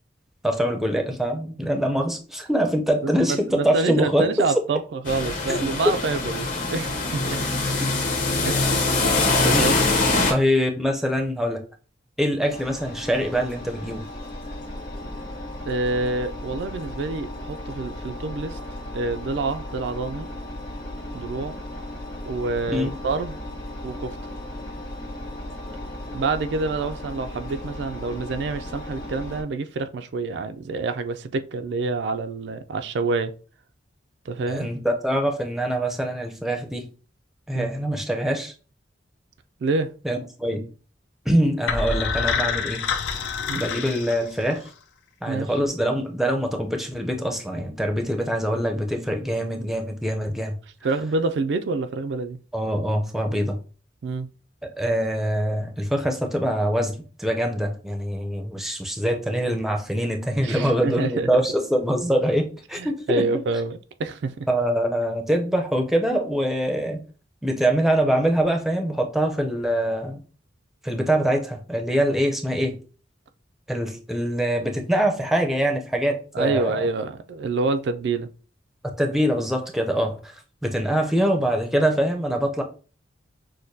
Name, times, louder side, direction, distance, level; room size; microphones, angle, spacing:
voice 1, 0.4-4.3 5.5-5.6 9.5-9.8 10.3-11.6 12.2-14.0 22.7-22.9 34.5-36.9 37.5-38.5 40.0-40.7 41.3-42.9 43.5-44.7 45.2-50.6 52.5-53.6 54.6-63.3 64.5-67.0 67.4-70.2 70.8-72.8 73.7-76.8 78.8-82.6, equal, ahead, 0.5 m, -24 dB
voice 2, 3.0-7.5 8.5-8.9 9.3-9.8 15.7-18.6 18.9-20.3 21.1-21.6 22.3-23.4 23.8-24.2 26.1-33.3 34.3-34.7 37.5-37.7 39.6-39.9 43.5-43.6 45.3-45.5 50.8-52.4 54.0-54.3 60.4-61.4 62.7-64.5 76.3-78.3, right 3 dB, 65° right, 0.3 m, -27 dB
sound 1, 5.1-10.3, left 3 dB, 45° left, 1.0 m, -23 dB
Engine, 12.5-29.4, left 1 dB, 60° left, 1.5 m, -36 dB
sound 2, 41.7-44.7, left 5 dB, 80° left, 0.6 m, -27 dB
6.3 x 2.2 x 2.7 m
head